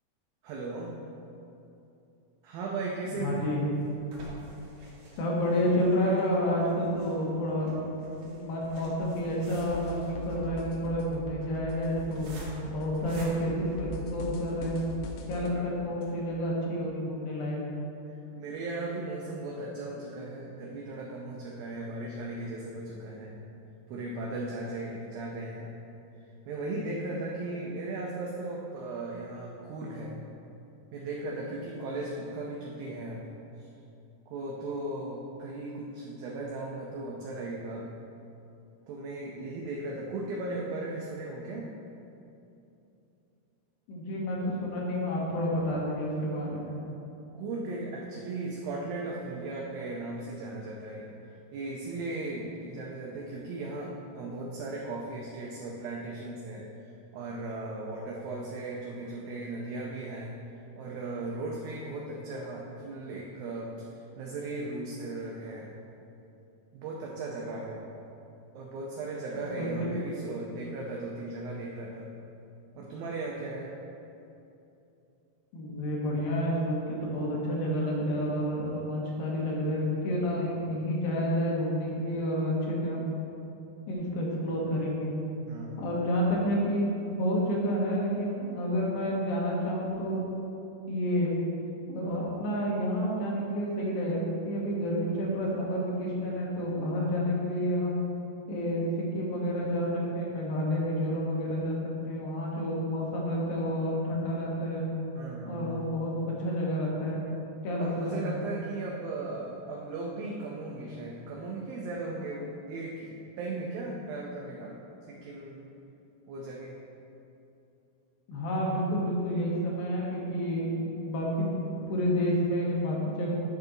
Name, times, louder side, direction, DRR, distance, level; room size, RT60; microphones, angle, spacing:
voice 1, 0.4-0.9 2.4-3.5 15.4-15.7 18.3-23.4 23.9-25.7 26.5-30.2 30.9-33.3 33.6-33.7 34.3-38.0 38.9-41.7 47.3-51.1 51.5-56.7 57.1-60.4 60.8-63.7 64.2-65.7 66.7-67.9 68.6-72.1 72.8-73.7 85.5-85.8 105.1-105.9 107.8-114.7 115.1-115.7 116.3-116.8, right 2 dB, 75° right, -2 dB, 2.2 m, -37 dB
voice 2, 3.0-3.6 5.2-7.8 8.3-12.4 12.7-14.9 15.3-17.6 43.9-46.7 69.6-69.9 75.5-83.1 83.9-85.1 85.8-90.2 90.9-91.3 91.9-98.0 98.5-98.8 99.1-101.8 102.1-104.9 105.4-107.2 107.6-108.2 118.3-123.3, equal, 65° left, -3 dB, 2.9 m, -29 dB
sound 1, 3.1-14.5 15.0-15.1 15.4-15.5 15.9-16.0, right 2 dB, 55° right, 2.9 m, -48 dB
sound 2, 9.5-15.5, left 1 dB, 85° left, 2.8 m, -41 dB
10.5 x 5.9 x 3.9 m, 2.8 s
omnidirectional pair, 4.8 m